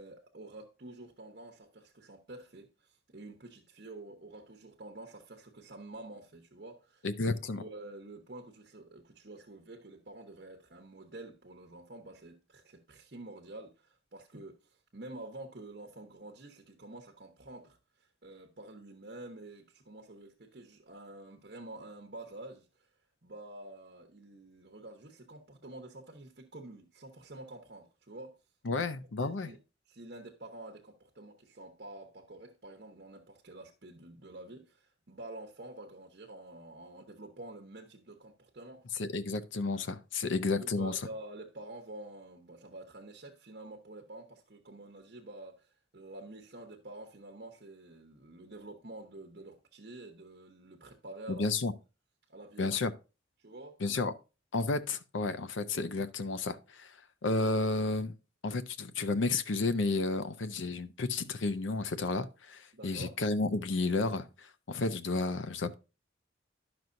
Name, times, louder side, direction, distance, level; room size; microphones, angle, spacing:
voice 1, 0.0-7.1 7.6-22.9 23.2-28.4 28.7-28.8 29.2-29.6 29.9-38.9 40.2-51.5 52.3-52.8 53.4-53.8 62.7-63.2, right 2 dB, 50° right, 1.0 m, -48 dB
voice 2, 7.0-7.6 28.6-29.5 38.9-41.0 51.3-51.7 52.6-52.9 53.8-54.1 54.5-57.0 57.2-58.1 58.4-65.7, left 3 dB, 70° left, 0.6 m, -32 dB
10.5 x 6.1 x 2.6 m
head